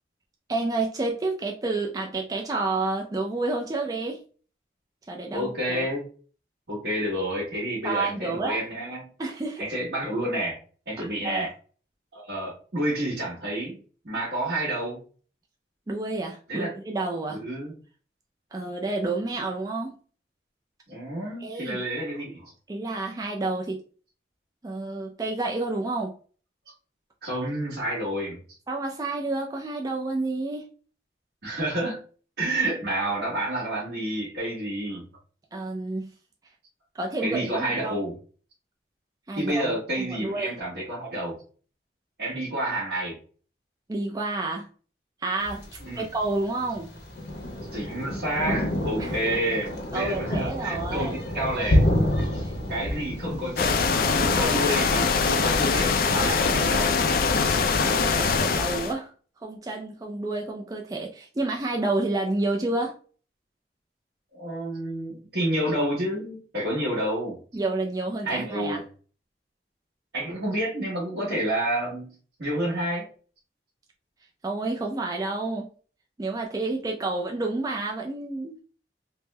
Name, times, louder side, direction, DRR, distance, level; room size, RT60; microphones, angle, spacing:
voice 1, 0.5-4.2 5.1-5.9 7.8-8.6 9.2-9.6 11.0-11.5 15.9-17.4 18.5-19.9 21.4-21.8 22.7-23.8 24.6-26.1 28.7-30.7 35.5-36.1 36.9-38.0 39.3-40.5 43.9-44.7 45.2-45.7 46.0-46.9 49.0-49.1 49.9-51.2 52.2-52.5 57.8-59.1 59.4-62.9 67.5-68.8 74.4-75.7 76.2-78.6, right 2 dB, 20° right, 1 dB, 0.3 m, -29 dB
voice 2, 5.3-6.1 6.7-9.1 9.6-10.6 10.9-11.5 12.1-15.0 16.5-16.7 17.3-17.7 20.9-22.5 27.2-28.4 31.4-32.0 32.4-35.0 37.2-38.1 39.4-41.4 42.2-43.2 45.8-46.1 47.7-51.8 52.7-57.0 64.3-67.4 68.2-68.8 70.1-72.1 72.4-73.1, right 1 dB, 70° right, -8 dB, 1.3 m, -29 dB
Thunder, 45.4-57.3, left 1 dB, 70° left, 0.9 m, -29 dB
sound 1, 53.6-58.9, left 5 dB, 55° left, 0.3 m, -23 dB
3.4 x 2.0 x 3.2 m, 0.39 s
head